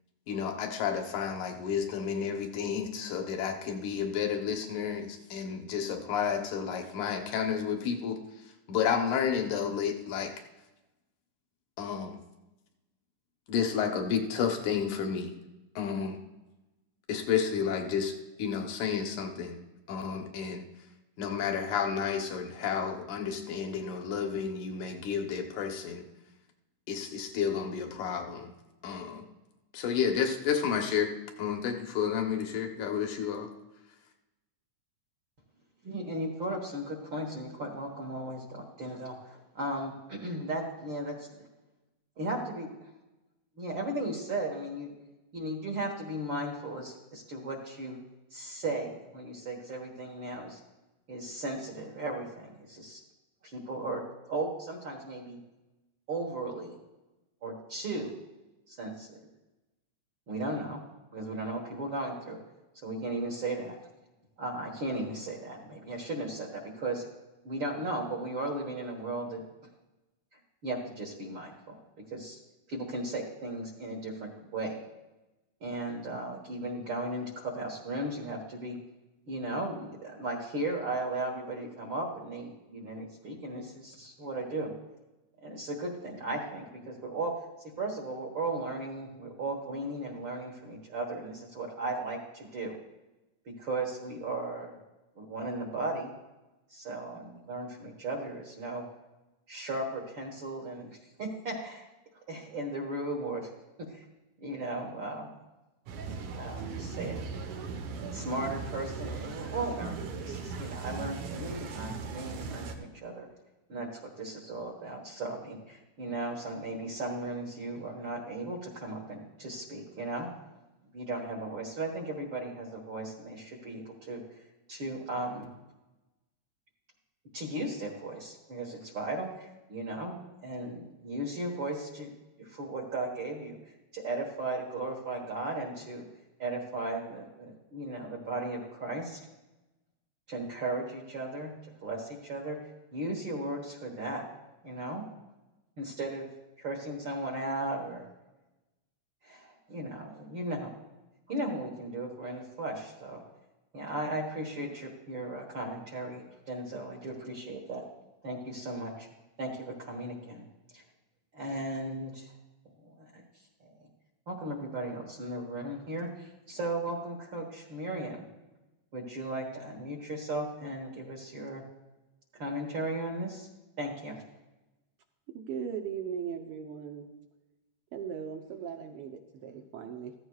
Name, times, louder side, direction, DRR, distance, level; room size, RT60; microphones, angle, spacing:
voice 1, 0.3-8.2 8.7-10.3 11.8-12.2 13.5-15.3 15.8-16.2 17.1-19.6 19.9-20.6 21.2-26.0 26.9-28.5 28.8-29.3 29.7-31.1 31.4-33.5, left 7 dB, 85° left, 4 dB, 2.5 m, -31 dB
voice 2, 35.8-41.4 42.2-42.7 43.6-44.9 45.3-48.0 48.3-50.6 51.1-53.0 53.4-54.0 54.3-55.4 56.1-56.8 57.4-58.1 58.7-59.1 60.3-60.8 61.1-62.4 62.8-63.8 64.4-67.1 67.4-69.4 70.6-72.4 72.7-74.8 75.6-78.8 79.3-84.7 85.4-87.4 87.8-92.8 93.5-94.8 95.2-96.1 96.7-98.8 99.5-101.9 102.3-103.5 103.8-104.0 104.4-105.3 106.3-107.2 108.1-113.3 113.7-120.3 120.9-124.2 124.7-125.5 127.3-132.1 132.4-133.6 133.9-136.0 136.4-139.2 140.3-141.5 141.8-142.6 142.9-144.3 144.6-145.0 145.8-146.3 146.6-148.0 149.2-150.7 151.3-153.2 153.7-157.8 158.2-159.1 159.4-160.5 160.7-160.8 161.3-162.3 162.8-163.2 163.8-163.9 164.3-168.3 168.9-171.6 172.3-173.5 173.8-174.2, right 2 dB, 50° right, 1 dB, 1.8 m, -36 dB
sound 1, 105.9-112.7, right 4 dB, 85° right, 2.5 m, -38 dB
voice 3, 175.3-177.1 177.9-180.1, right 7 dB, 70° right, 4 dB, 1.4 m, -38 dB
15.0 x 14.0 x 2.4 m, 1.0 s
omnidirectional pair, 3.4 m